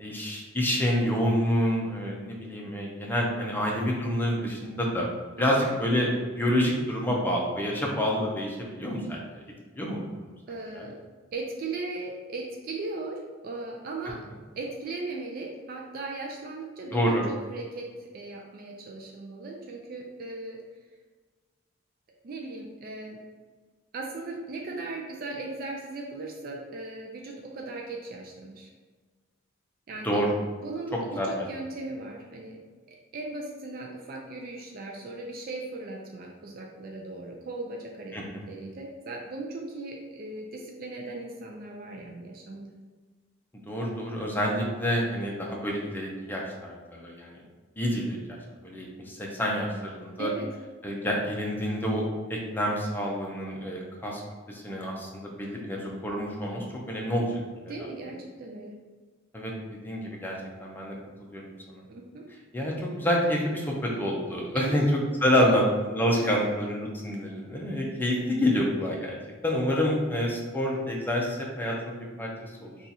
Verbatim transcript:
İş işin, yoğunluğun, eee, ne bileyim, eee, genel, hani, ailevi durumların dışında da birazcık, böyle, biyolojik duruma bağlı ve yaşa bağlı da değişebiliyor mu sence? Etkiliyor mu bu durum seni Iıı, yani? etkili etkiliyor, ııı, Hı ama hı. etkilememeli. Hatta yaşlandıkça daha Doğru. çok hareket, eee, yapmaya çalışılmalı. Çünkü, ııı ne bileyim, eee, aslında ne kadar güzel egzersiz yapılırsa, eee, vücut o kadar geç yaşlanır. Yani, Doğru. bunun Çok güzel birçok söyledin. yöntemi var. Hani, e en basitinden ufak yürüyüşler, sonra bir şey fırlatmak uzaklara doğru, kol bacak Hı hı. hareketleriyle. Za bunu çok iyi, eee, disipline eden insanlar var yani yaşamda. Doğru, doğru. Özellikle, hani, daha, böyle, ileriki yaşlarda, yani, iyice ileriki yaşlarda, böyle, yetmiş seksen yaşlarında, Evet. eee, gel gelindiğinde o eklem sağlığının, eee, kas kütlesinin aslında belli bir nebze korunmuş olması çok önemli olacaktır Değil mi? herhâlde. Gerçekten öyle. Evet, dediğin gibi gerçekten ben de katılıyorum sana. Hı hı. Ya, çok güzel, keyifli bir sohbet oldu. Çok güzel anlattın alışkanlıklarını, rutinlerini. Eee, keyifli geliyor kulağa gerçekten. Umarım, eee, spor, egzersiz hep hayatının bir parçası olur.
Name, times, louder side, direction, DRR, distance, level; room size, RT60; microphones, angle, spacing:
voice 1, 0.0-5.1 5.4-6.1 6.4-9.2 9.7-10.0 10.7-10.8 16.9-17.2 30.0-30.3 30.9-31.5 38.1-38.5 43.7-47.4 47.8-48.4 48.6-50.3 50.8-52.0 52.3-54.2 54.5-57.4 57.6-57.7 59.3-59.5 59.8-61.0 61.3-61.8 62.5-69.2 69.4-72.8, equal, 10° left, -2 dB, 0.5 m, -28 dB
voice 2, 5.4-5.8 10.5-11.0 11.3-14.3 14.5-20.6 22.2-23.2 23.9-28.7 29.9-30.1 30.6-30.9 31.3-32.6 32.9-38.2 38.4-42.7 50.2-50.5 57.7-58.7 61.9-62.2 64.5-64.8 65.4-65.6 66.2-66.4, right 2 dB, 50° right, -1 dB, 0.4 m, -38 dB
2.8 x 2.4 x 3.9 m, 1.4 s
head